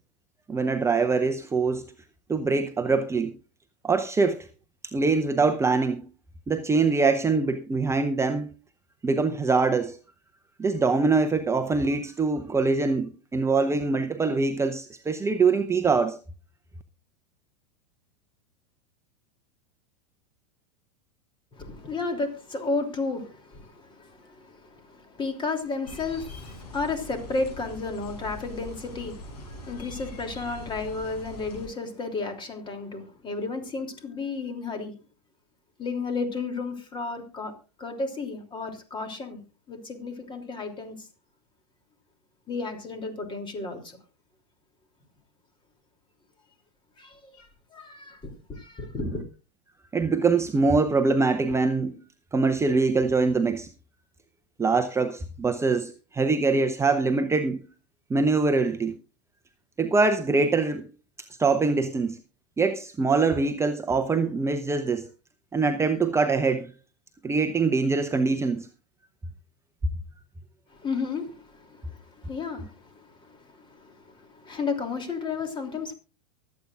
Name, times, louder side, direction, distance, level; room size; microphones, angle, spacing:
voice 1, 0.5-1.9 2.3-3.3 3.8-4.5 4.8-6.1 6.5-8.5 9.0-10.0 10.6-16.2 49.9-52.0 52.3-53.7 54.6-57.7 58.1-58.9 59.8-60.9 61.4-62.2 62.6-65.1 65.5-66.7 67.2-68.7, right 4 dB, 15° right, 0.8 m, -23 dB
voice 2, 21.5-34.9 35.8-37.5 37.8-39.4 39.7-41.1 42.5-44.0 47.0-49.2 70.7-75.9, left 3 dB, 25° left, 3.1 m, -33 dB
sound 1, 25.8-31.7, left 2 dB, 70° left, 6.1 m, -42 dB
24.0 x 8.5 x 2.5 m
hypercardioid pair, 95°, 20 cm